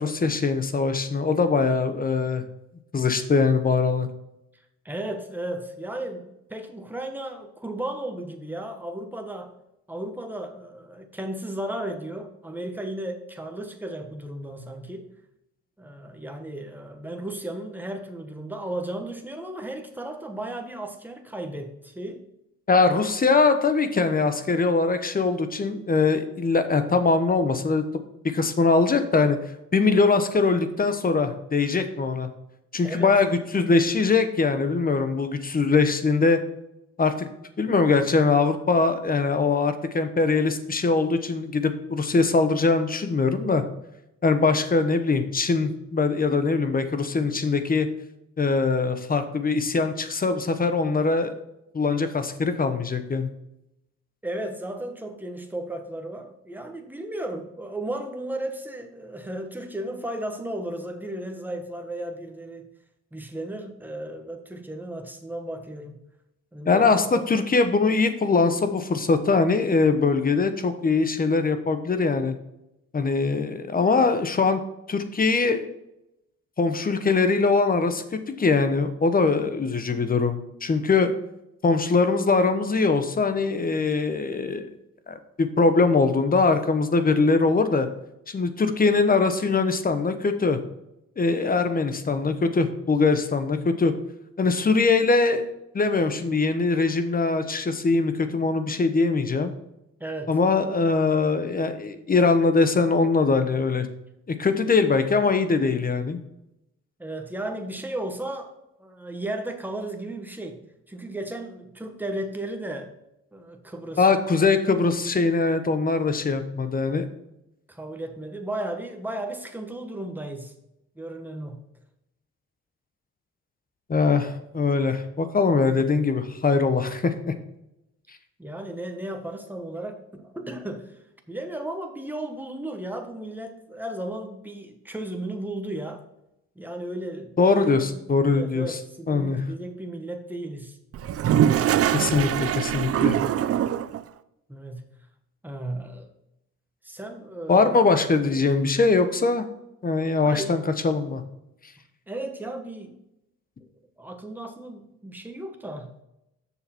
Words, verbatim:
Rusya şeyini savaşını. O da bayağı e, kızıştı yani bu aralar. Evet, evet. Yani pek Ukrayna kurban oldu gibi ya. Avrupa'da Avrupa'da e, kendisi zarar ediyor. Amerika yine karlı çıkacak bu durumdan sanki. E, Yani e, ben Rusya'nın her türlü durumda alacağını düşünüyorum ama her iki taraf da bayağı bir asker kaybetti. Ya Rusya tabii ki hani askeri olarak şey olduğu için e, illa, yani tamamını olmasa da bir kısmını alacak da hani bir milyon asker öldükten sonra değecek mi ona? Çünkü bayağı Evet. güçsüzleşecek yani bilmiyorum bu güçsüzleştiğinde artık bilmiyorum gerçi yani Avrupa yani o artık emperyalist bir şey olduğu için gidip Rusya'ya saldıracağını düşünmüyorum da yani başka ne bileyim Çin ben- ya da ne bileyim belki Rusya'nın içindeki e, farklı bir isyan çıksa bu sefer onlara kullanacak askeri kalmayacak yani. Evet, zaten çok geniş toprakları var. Yani bilmiyorum. Umarım bunlar hepsi Türkiye'nin faydasına olur. Birileri zayıflar veya birileri güçlenir. Ee, Ben Türkiye'nin açısından bakıyorum. Yani Yani umarım. aslında Türkiye bunu iyi kullansa bu fırsatı hani e, bölgede çok iyi şeyler yapabilir yani. Hani ama şu an Türkiye'yi komşu ülkeleriyle olan arası kötü ki yani. O da üzücü bir durum. Çünkü komşularımızla aramız iyi olsa hani e, bir problem olduğunda arkamızda birileri olur da şimdi Türkiye'nin arası Yunanistan'la kötü. E, Ermenistan'la kötü. Bulgaristan'la kötü. Hani Suriye ile bilemiyorum şimdi yeni rejimle açıkçası iyi mi kötü mü onu bir şey diyemeyeceğim. Evet. Ama e, ya, İran'la desen onunla da hani öyle. E, kötü değil belki ama iyi de değil yani. Evet. Yani bir şey olsa e, yerde kalırız gibi bir şey. Çünkü geçen Türk devletleri de e, Kıbrıs Ha Kuzey Kıbrıs şeyine evet onlar da şey yapmadı yani. kabul etmedi. Bayağı bir bayağı bir sıkıntılı durumdayız. Görünen o. Eh, öyle. Bakalım ya dediğin gibi hayrola. Yani ne, ne yaparız tam olarak bilemiyorum ama bir yol bulunur ya. Bu millet her zaman bir çözümünü buldu ya. Yani öyle Doğru diyorsun. Doğru evet, evet, diyorsun. silip Hani, gidecek bir millet değiliz. kesinlikle kesinlikle. Evet. Ee, Sen Var mı e, başka diyeceğim bir şey yoksa e, yani yavaştan kaçalım mı? evet ya bir aklımda aslında bir şey yok da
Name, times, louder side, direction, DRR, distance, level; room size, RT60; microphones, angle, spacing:
voice 1, 0.0-2.4 2.9-4.1 22.7-27.9 28.2-29.4 29.7-32.3 32.7-36.4 37.0-37.3 37.6-43.6 44.2-47.9 48.4-51.3 51.7-53.3 66.7-72.3 72.9-74.6 74.9-75.6 76.6-81.1 81.6-84.7 85.1-87.9 88.3-90.6 91.2-93.9 94.4-95.5 95.7-99.5 100.3-103.9 104.3-106.2 114.0-117.0 123.9-127.3 137.4-138.8 139.1-139.4 141.9-143.2 147.5-149.5 149.8-151.2, left 4 dB, 30° left, 10 dB, 1.0 m, -22 dB
voice 2, 4.8-9.5 9.9-15.1 15.8-22.2 32.8-33.2 54.2-62.7 63.1-66.0 66.5-66.8 67.1-67.3 100.0-100.4 107.0-108.5 108.8-110.6 110.9-112.9 113.3-114.0 117.7-120.5 120.9-121.6 128.4-131.0 131.3-136.0 136.5-138.0 138.3-140.8 144.5-144.9 145.4-146.1 146.8-147.7 150.2-150.6 152.1-153.0 154.0-155.9, right 1 dB, 5° right, 4 dB, 1.3 m, -34 dB
Toilet flush, 140.9-144.0, right 10 dB, 50° right, 0.5 m, -23 dB
7.0 x 6.5 x 4.5 m, 0.85 s
cardioid pair, 90°, 30 cm